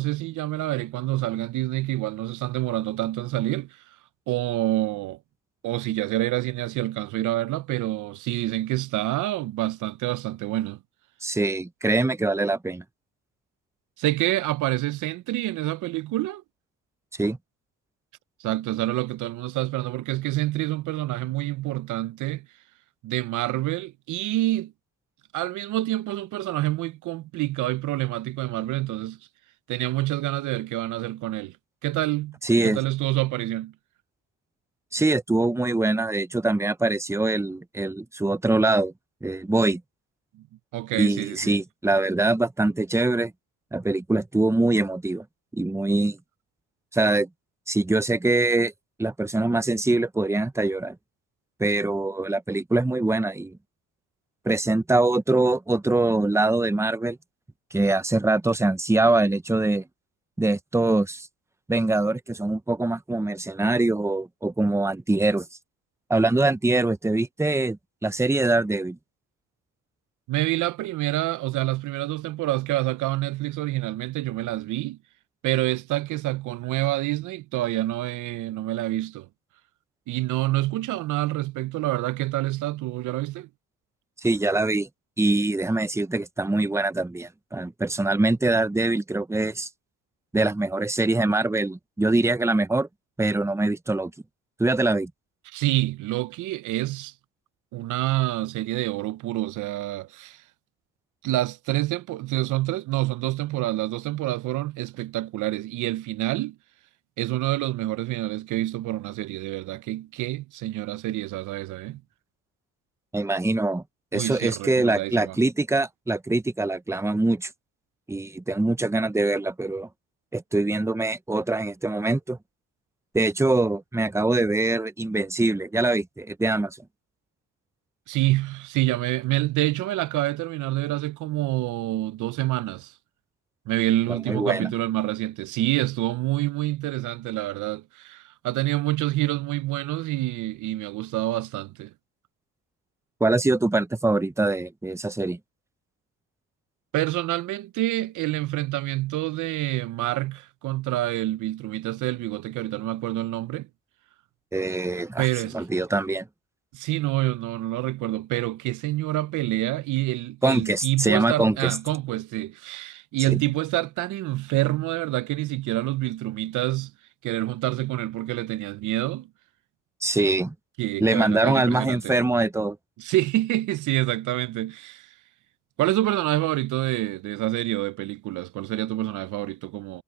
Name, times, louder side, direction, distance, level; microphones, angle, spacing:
voice 1, 0.0-3.8 4.3-5.2 5.6-10.8 14.0-16.4 18.4-22.5 23.0-24.7 25.3-29.2 29.7-31.6 31.8-32.4 32.6-33.7 40.3-40.4 40.7-41.6 70.3-75.0 75.4-79.3 80.1-83.5 95.5-97.1 97.7-100.4 101.2-106.6 107.2-112.0 114.1-115.4 128.1-132.9 133.7-141.9 146.9-153.7 155.2-155.6 156.7-166.9 167.2-169.3 170.8-172.1 173.0-175.1 175.8-180.0, right 16 dB, 85° right, 0.7 m, -27 dB
voice 2, 11.2-12.8 17.2-17.4 32.4-32.8 34.9-38.9 39.2-39.8 40.9-43.3 43.7-45.2 45.5-46.2 46.9-47.3 47.7-48.7 49.0-51.0 51.6-53.5 54.4-57.2 57.7-59.8 60.4-61.3 61.7-65.5 66.1-69.0 84.2-84.9 85.2-89.7 90.3-92.9 93.2-94.1 94.6-95.1 113.1-113.8 114.1-117.5 118.1-119.9 120.3-122.4 123.1-126.8 134.1-134.7 143.2-145.4 154.5-155.3 155.5-156.3 160.4-161.7 163.3-163.4 170.0-170.5 171.0-172.8, right 2 dB, 10° right, 0.9 m, -23 dB
cardioid pair, 90°, 30 cm